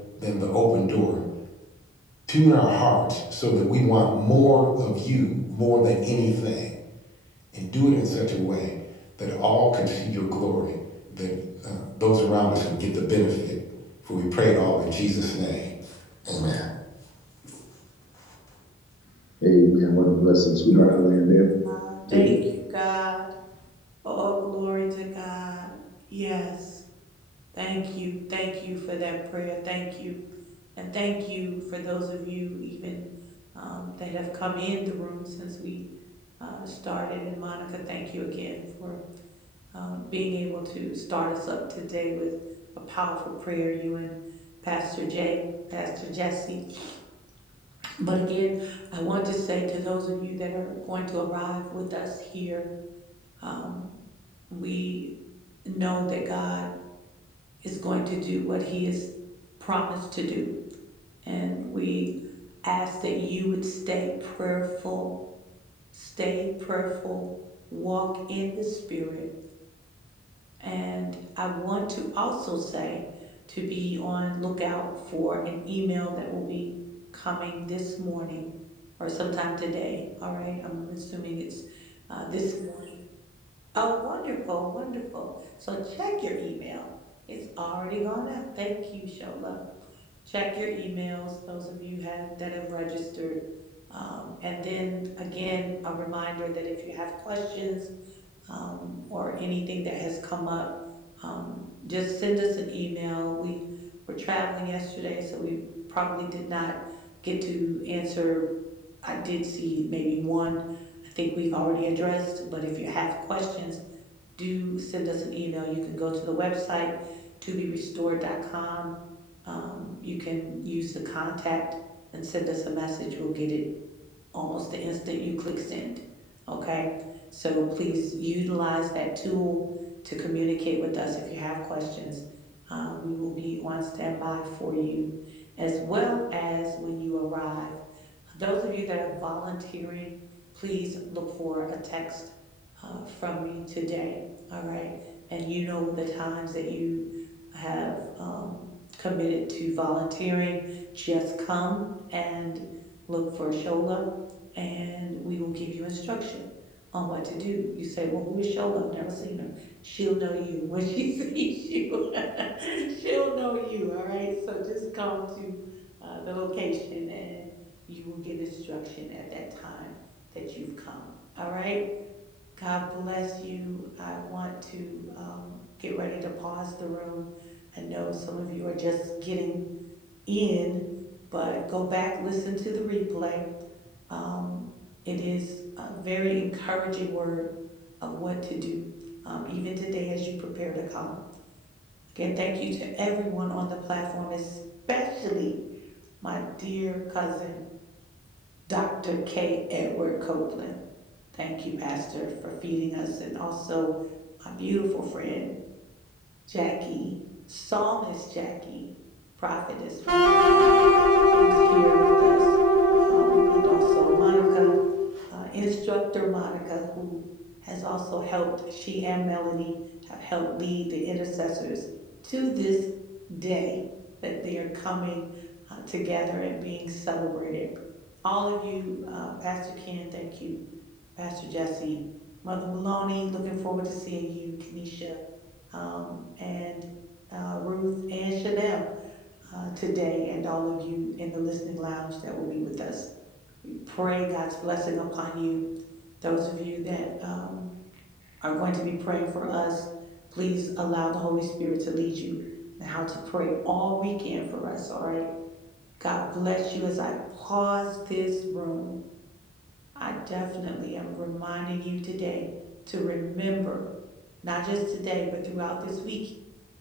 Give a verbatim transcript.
than the open door. Tune our hearts so that we want more of you more than anything. And do it in such a way that all can see your glory, that uh, those around us can get the benefit. For we pray it all in Jesus' name. Amen. Amen. What a blessing, sweetheart. I'll land there. Thank you, God. Oh, glory to God. Yes. Thank you. Thank you for that prayer. Thank you. And thank you for those of you even um, that have come in the room since we uh, started. And Monica, thank you again for um, being able to start us up today with a powerful prayer, you and Pastor Jay, Pastor Jesse. But again, I want to say to those of you that are going to arrive with us here, um, we know that God is going to do what he has promised to do. And we ask that you would stay prayerful, stay prayerful, walk in the Spirit. And I want to also say to be on lookout for an email that will be coming this morning or sometime today. All right, I'm assuming it's uh, this morning. Oh, wonderful, wonderful. So check your email. It's already gone out. Thank you, Shola. Check your emails, those of you have, that have registered. Um, and then again, a reminder that if you have questions um, or anything that has come up, um, just send us an email. We were traveling yesterday, so we probably did not get to answer. I did see maybe one I think we've already addressed, but if you have questions, do send us an email. You can go to the website, to be restored dot com. Um, you can use the contact and send us a message. We'll get it almost the instant you click send. Okay? So please utilize that tool to communicate with us if you have questions. Um, we will be on standby for you, as well as when you arrive. Those of you that are volunteering, please look for a text uh, from me today. All right? And you know the times that you have um, committed to volunteering. Just come and look for Shola, and we will give you instruction on what to do. You say, well, who is Shola? I've never seen her. She'll know you. When she sees you, she'll know you, all right? So just come to uh, the location, and you will get instruction at that time that you've come, all right? God bless you. I want to um, get ready to pause the room. I know some of you are just getting in, but go back, listen to the replay. Um, it is a very encouraging word of what to do, um, even today as you prepare to come. Again, thank you to everyone on the platform, especially my dear cousin, Doctor K. Edward Copeland. Thank you, Pastor, for feeding us, and also my beautiful friend, Jackie, Psalmist Jackie, prophetess, who's here with us, um, and also Monica, uh, instructor Monica, who has also helped, she and Melanie have helped lead the intercessors to this day that they are coming uh, together and being celebrated. All of you, uh, Pastor Ken, thank you. Pastor Jesse, Mother Maloney, looking forward to seeing you, Kenesha, um, and uh, Ruth and Chanel uh, today, and all of you in the listening lounge that will be with us. We pray God's blessing upon you. Those of you that um, are going to be praying for us, please allow the Holy Spirit to lead you and how to pray all weekend for us, all right? God bless you. As I pause this room, I definitely am reminding you today to remember, not just today, but throughout this week,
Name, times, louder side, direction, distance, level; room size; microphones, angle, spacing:
voice 1, 0.2-1.2 2.3-6.8 7.5-8.7 9.2-10.7 11.1-13.5 14.1-16.0 16.2-16.7, equal, 20° left, 0.6 m, -23 dB
voice 2, 19.4-21.5 22.1-22.3, equal, 60° left, 0.6 m, -18 dB
voice 3, 21.7-22.4 22.7-23.3 24.0-25.8 26.1-26.8 27.5-30.2 30.8-33.1 33.5-35.8 36.4-39.0 39.7-42.3 42.9-44.2 44.6-45.4 45.7-47.0 47.8-52.7 53.4-54.0 54.5-55.1 55.6-56.7 57.6-59.1 59.6-60.5 61.2-62.1 62.6-65.1 65.9-67.3 67.7-69.2 70.6-73.0 73.5-76.7 77.1-78.5 79.0-81.6 82.1-82.9 83.7-85.3 85.6-86.9 87.3-89.6 90.3-93.4 93.9-97.8 98.4-100.7 101.2-103.6 104.1-105.6 105.9-106.8 107.2-108.5 109.0-113.8 114.4-118.9 119.4-121.7 122.1-123.7 124.3-126.0 126.5-126.9 127.3-129.6 130.0-132.2 132.7-137.7 138.3-140.1 140.5-142.2 142.8-144.2 144.5-144.9 145.3-147.1 147.5-148.7 149.0-151.8 152.1-152.6 153.1-154.1 154.5-156.4 156.9-165.6 166.0-167.5 167.9-169.9 170.3-171.8 172.6-177.3 177.7-179.6 180.3-180.9 181.3-183.4 184.1-184.7 185.1-187.5 188.0-188.9 189.2-191.2 192.2-194.6 194.9-195.6 196.2-197.6 198.7-200.8 201.3-203.9 204.4-205.5 206.5-207.2 207.5-208.9 209.4-210.8 211.4-212.6 213.0-214.8 215.3-217.2 217.6-219.7 220.0-221.8 222.2-222.9 223.3-223.8 224.2-227.7 228.2-230.6 231.2-232.0 232.4-235.2 235.7-236.8 237.3-238.9 239.4-243.1 243.6-245.7 246.2-247.7 248.4-249.8 250.3-252.4 252.8-255.3 256.0-258.9 260.0-262.5 262.9-263.8 264.4-266.3, right 1 dB, 25° right, 0.5 m, -31 dB
sound 1, 210.1-215.0, left 1 dB, 80° right, 0.6 m, -19 dB
2.4 x 2.1 x 2.9 m
head